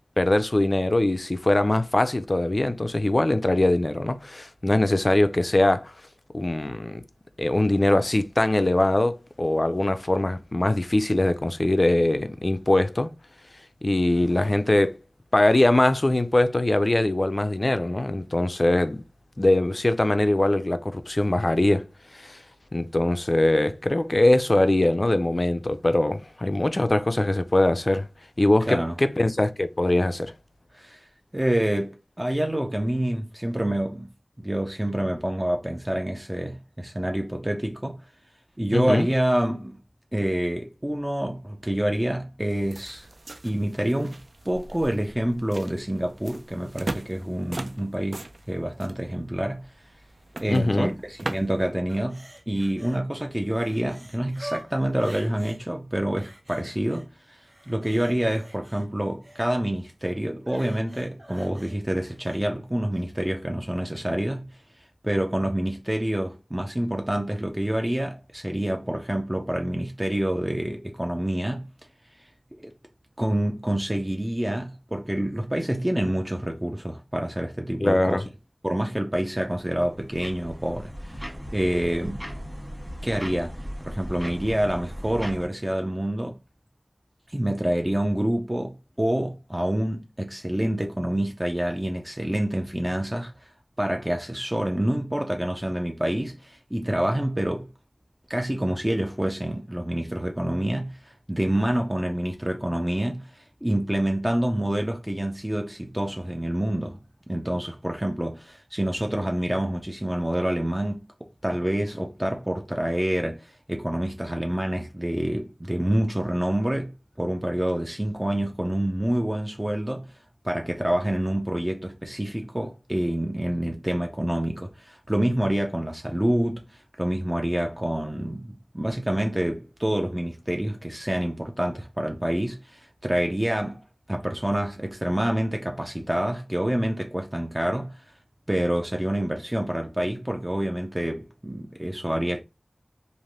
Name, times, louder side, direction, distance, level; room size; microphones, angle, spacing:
voice 1, 0.2-5.9 6.3-7.0 7.4-13.1 13.8-15.0 15.3-19.0 19.4-21.9 22.1-22.4 22.7-28.1 28.4-30.3 38.7-39.1 50.5-50.9 77.8-78.2, left 1 dB, 50° left, 0.3 m, -22 dB
voice 2, 28.6-28.9 30.7-31.1 31.3-34.1 34.4-38.0 38.6-39.8 40.1-43.1 43.4-44.2 44.5-49.6 50.4-64.5 65.0-71.7 72.6-72.7 73.2-78.2 78.6-82.3 83.0-83.6 83.9-86.4 87.3-93.3 93.8-97.7 98.3-107.0 107.3-111.0 111.4-120.1 120.4-133.8 134.1-138.0 138.5-142.4, right 1 dB, 20° right, 0.4 m, -27 dB
sound 1, 42.5-51.7, right 2 dB, 85° right, 0.3 m, -40 dB
Anguish groans female, 51.9-53.0 53.3-55.6 56.2-57.1 57.4-59.4 60.4-62.4 62.9-63.1, right 1 dB, 65° right, 0.9 m, -44 dB
sound 2, 79.8-85.5, equal, 5° right, 1.3 m, -37 dB
3.2 x 2.5 x 2.5 m
wide cardioid pair, 50°, 0 cm